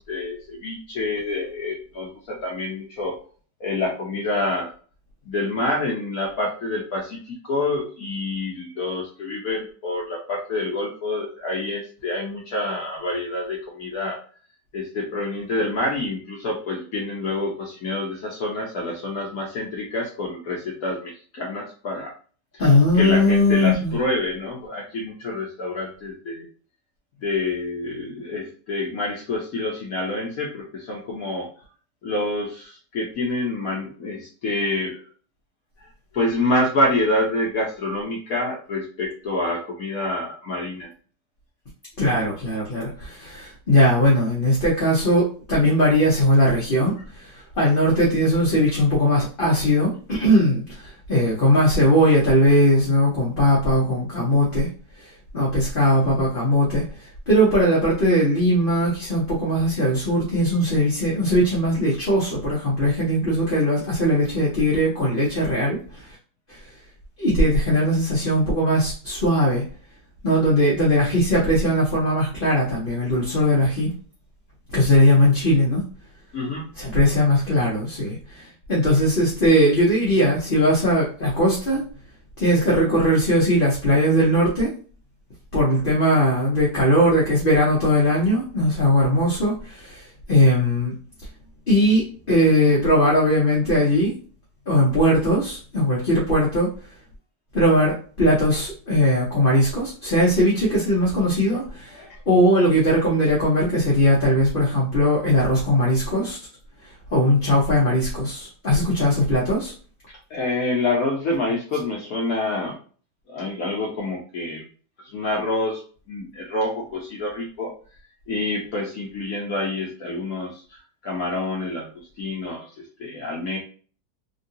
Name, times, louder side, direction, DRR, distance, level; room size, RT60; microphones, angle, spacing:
voice 1, 0.1-3.1 3.6-4.7 5.2-14.2 14.7-22.1 22.9-26.5 27.2-31.5 32.0-35.0 36.1-40.9 76.3-76.7 102.0-102.1 110.3-112.7 113.3-114.7 115.1-115.8 116.1-117.7 118.3-120.5 121.0-121.9 122.2-123.6, left 2 dB, 65° left, -3 dB, 1.1 m, -27 dB
voice 2, 22.6-24.0 42.0-54.7 55.3-66.2 66.5-66.6 67.2-69.6 70.2-73.9 74.7-75.8 76.8-81.8 82.4-84.7 85.5-90.9 91.7-94.1 94.7-96.7 97.5-106.4 107.1-109.7, equal, 40° left, -5 dB, 0.8 m, -19 dB
3.7 x 2.2 x 2.6 m, 0.41 s
omnidirectional pair, 1.9 m